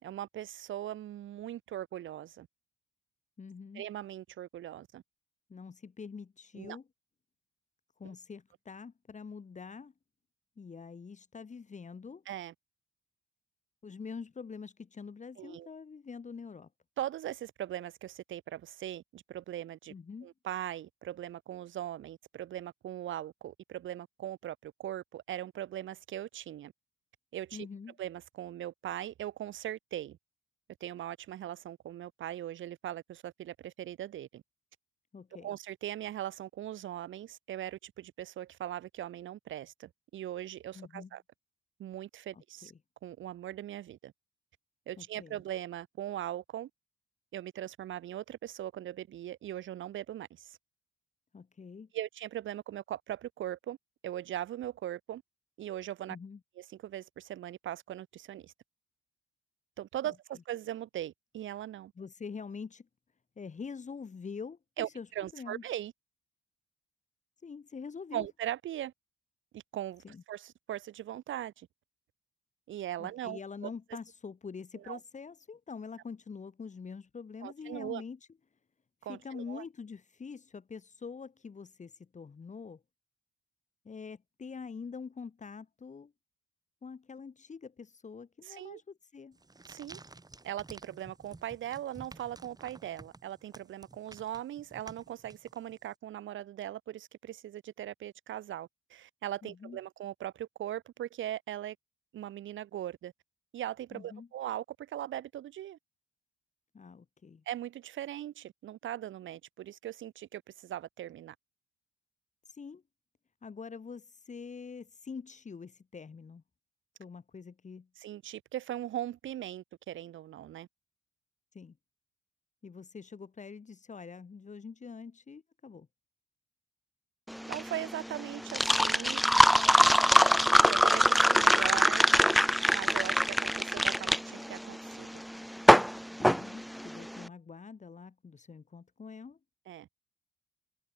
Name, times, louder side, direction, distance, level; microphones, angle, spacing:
voice 1, 0.0-2.5 3.7-5.0 6.5-6.8 12.3-12.5 15.4-15.7 17.0-19.9 20.2-26.7 27.3-27.7 28.0-30.2 30.8-34.4 35.4-41.2 41.8-42.7 43.0-44.1 44.9-46.7 47.3-50.6 51.9-53.8 54.0-55.2 55.6-56.2 56.6-58.5 59.8-61.9 64.8-64.9 65.1-65.9 68.1-68.9 69.5-71.7 72.7-73.7 74.8-75.0 77.4-78.0 79.0-79.6 88.4-88.8 89.7-90.0 90.4-101.7 102.1-103.1 103.5-105.8 107.4-111.3 118.0-120.7 127.5-129.2 130.7-132.0 132.7-135.2 139.7-139.9, right 12 dB, 75° right, 5.1 m, -40 dB
voice 2, 3.4-3.8 5.5-6.9 8.0-9.9 10.6-12.2 13.8-16.7 19.9-20.3 27.5-27.9 35.1-35.5 40.7-41.1 42.3-42.7 45.0-45.4 51.3-51.9 56.1-56.4 62.0-62.9 63.4-65.1 65.3-65.6 67.4-68.3 70.0-70.2 73.0-78.2 79.1-82.8 83.8-86.1 86.8-89.4 99.4-99.8 103.9-104.3 106.7-107.4 112.5-112.8 113.4-116.4 117.0-117.9 121.5-121.8 122.6-125.9 136.2-139.4, left 5 dB, 35° left, 6.6 m, -45 dB
sound 1, 89.3-95.9, right 3 dB, 20° right, 4.2 m, -52 dB
sound 2, 127.3-137.2, equal, ahead, 0.4 m, -23 dB
cardioid pair, 90°, 20 cm